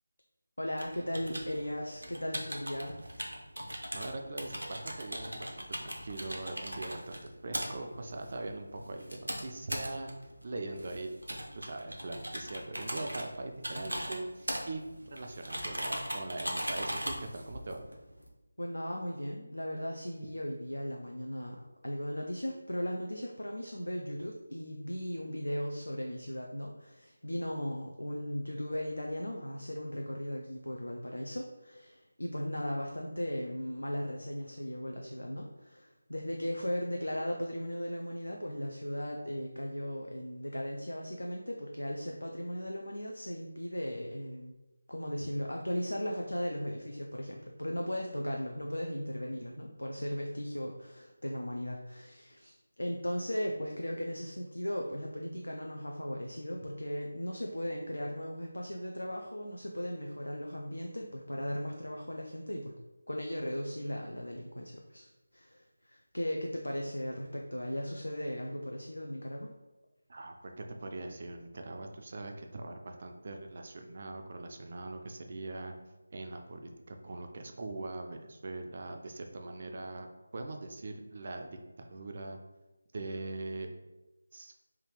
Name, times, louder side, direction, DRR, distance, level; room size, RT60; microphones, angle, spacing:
voice 1, 0.6-3.0 18.6-44.5 44.9-62.7 63.1-69.5, equal, 75° left, 1 dB, 0.4 m, -37 dB
sound 1, 0.8-18.3, equal, 75° right, 0.6 m, -40 dB
voice 2, 3.9-10.1 10.4-17.8 70.1-75.7 76.1-81.5 81.8-82.4 82.9-83.7 84.3-84.5, right 2 dB, 40° right, 4 dB, 0.4 m, -41 dB
3.4 x 2.3 x 3.1 m, 1.0 s
figure-of-eight pair, 160°, 0 cm